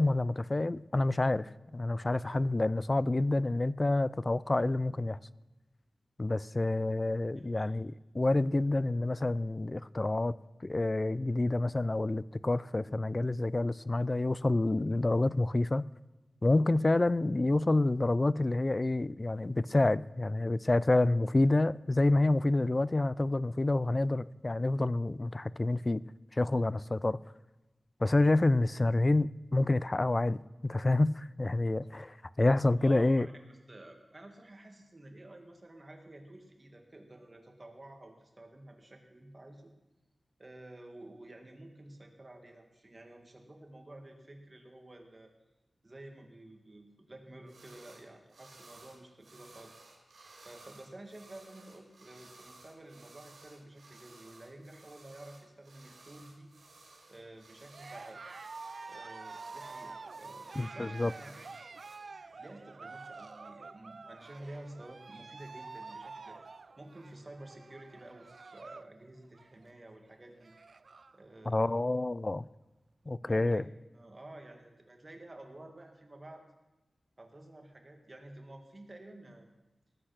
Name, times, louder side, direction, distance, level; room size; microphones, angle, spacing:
voice 1, 0.0-5.2 6.2-10.3 10.6-15.8 16.4-26.0 26.3-27.2 28.0-33.3 60.6-61.1 71.5-72.4 73.1-73.6, left 2 dB, 30° left, 0.4 m, -28 dB
voice 2, 7.3-7.8 32.8-39.7 40.4-45.3 45.8-49.9 50.4-56.5 57.1-58.3 58.9-61.5 62.4-66.4 66.8-70.5 71.1-71.8 73.2-73.7 73.9-76.4 77.2-79.5, right 1 dB, 30° right, 2.0 m, -51 dB
Griptape dragged across carpet, 47.5-48.0 48.3-61.9, right 3 dB, 80° right, 4.4 m, -57 dB
Cheering, 57.7-68.9 69.2-69.6 70.1-70.2 70.3-71.2, right 4 dB, 60° right, 0.4 m, -48 dB
18.5 x 8.0 x 6.0 m
wide cardioid pair, 95°, 0 cm